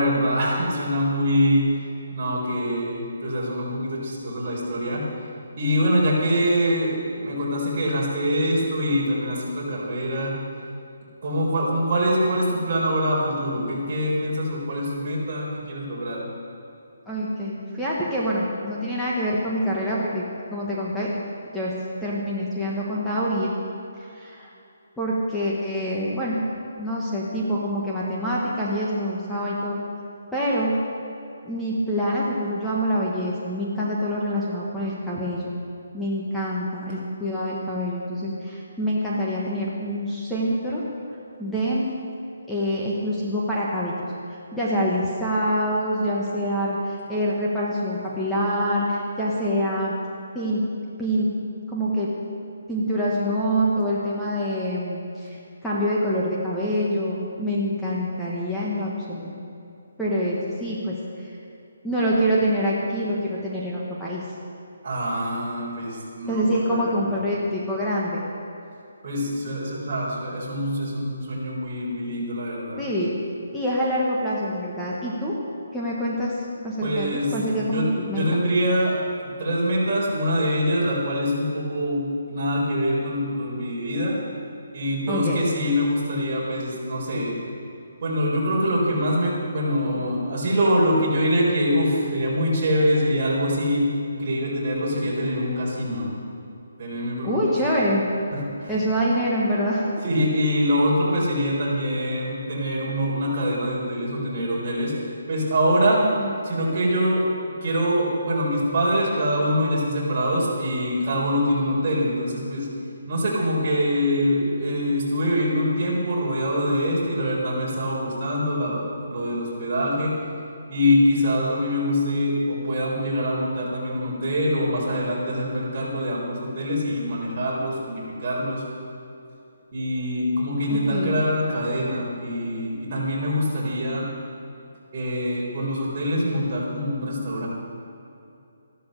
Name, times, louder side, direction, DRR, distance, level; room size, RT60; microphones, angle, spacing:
voice 1, 0.0-1.7 2.1-5.0 5.6-10.4 11.2-16.2 64.8-67.2 69.0-72.8 76.8-84.2 84.7-87.4 88.0-96.1 96.8-97.8 98.3-98.8 100.0-104.9 105.3-106.0 106.4-107.3 107.6-112.7 113.1-120.1 120.7-128.6 129.7-134.1 134.9-137.5, equal, 35° right, -5 dB, 4.2 m, -24 dB
voice 2, 17.1-20.2 20.5-21.1 21.5-21.7 22.0-23.5 24.0-24.5 25.0-26.4 26.8-29.8 30.3-30.7 31.4-35.5 35.9-40.8 41.4-41.9 42.5-43.9 44.5-49.9 50.3-50.6 51.0-51.3 51.7-52.1 52.7-59.3 60.0-61.3 61.8-64.2 66.3-68.2 72.8-73.1 73.5-75.4 75.7-76.3 76.6-78.4 85.1-85.4 97.2-98.0 98.7-99.9 106.2-106.3 130.7-131.1, equal, 5° left, -7 dB, 1.4 m, -25 dB
14.0 x 12.5 x 6.7 m, 2.7 s
hypercardioid pair, 170°, 0 cm